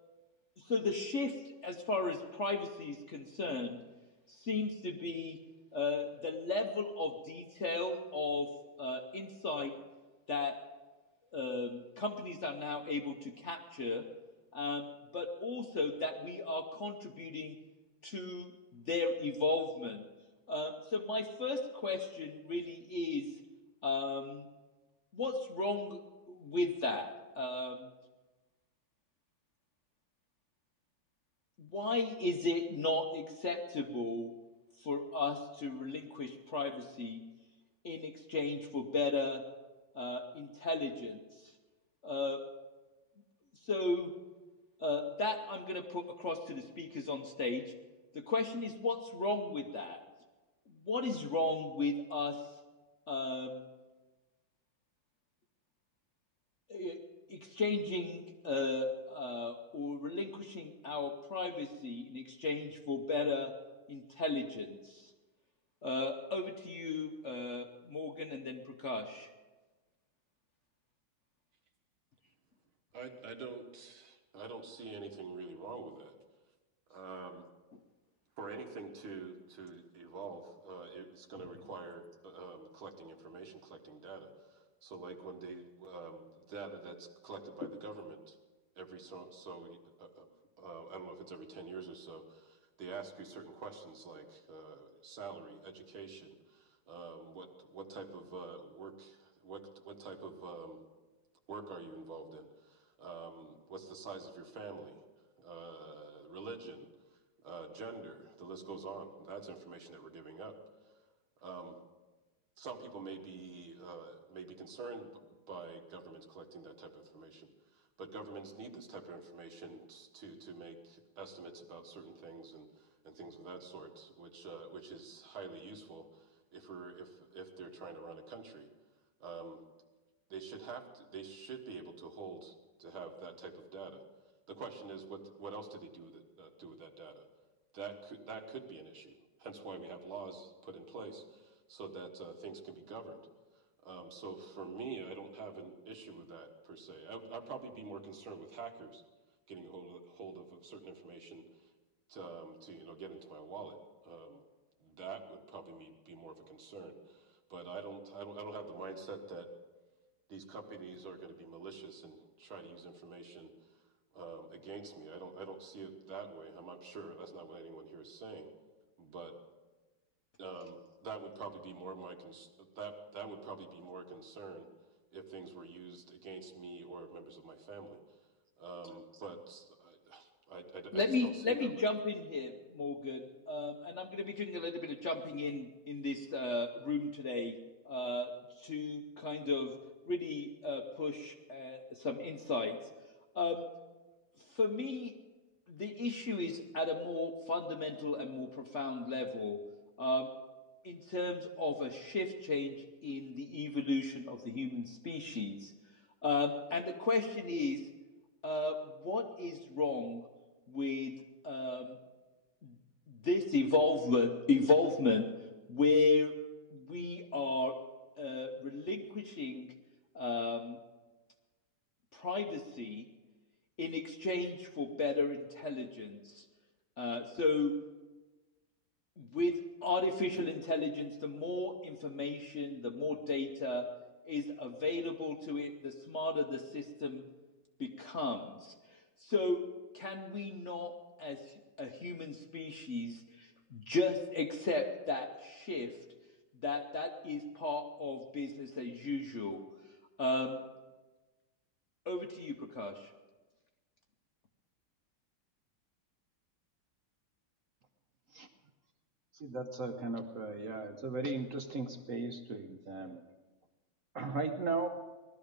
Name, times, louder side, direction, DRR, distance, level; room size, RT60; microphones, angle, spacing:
voice 1, 0.6-3.8 4.3-5.4 5.7-8.5 8.8-9.7 10.3-10.6 11.3-14.0 14.5-14.9 15.1-17.6 18.0-20.0 20.5-23.3 23.8-24.5 25.1-26.0 26.3-27.9 31.6-34.3 34.8-37.2 37.8-39.4 39.9-41.5 42.0-42.4 43.6-44.1 44.8-47.7 48.1-50.0 50.7-52.4 53.1-53.7 56.7-57.0 57.3-63.5 63.9-65.1 65.8-69.3 180.9-187.5 187.8-188.3 188.6-189.7 190.1-192.8 193.3-193.6 194.5-195.1 195.7-199.6 200.0-200.3 200.8-205.7 206.2-207.9 208.4-208.8 209.0-210.2 210.7-211.1 211.4-211.9 212.6-212.7 213.1-215.3 215.7-216.3 216.7-217.7 218.2-219.7 220.1-220.8 222.1-223.0 223.8-226.4 227.0-227.7 229.2-233.9 234.3-237.2 237.8-239.6 239.9-240.9 241.2-245.9 246.6-249.6 250.2-250.6 252.1-253.1, left 3 dB, 50° left, 4 dB, 0.9 m, -35 dB
voice 2, 72.9-76.2 76.9-77.5 78.4-88.4 88.8-90.3 90.6-100.8 101.5-105.0 105.4-110.6 110.8-111.0 111.4-111.8 112.6-128.7 129.2-129.6 130.3-134.0 134.5-137.3 137.7-143.3 143.5-149.0 149.5-151.7 152.1-154.4 154.8-159.5 160.3-168.5 169.0-169.4 170.4-174.7 175.1-178.3 178.6-181.8, right 4 dB, 80° right, 4 dB, 2.3 m, -47 dB
voice 3, 259.4-263.2 264.1-264.9, right 3 dB, 55° right, 6 dB, 1.0 m, -37 dB
19.5 x 13.0 x 5.2 m, 1.2 s
omnidirectional pair, 2.3 m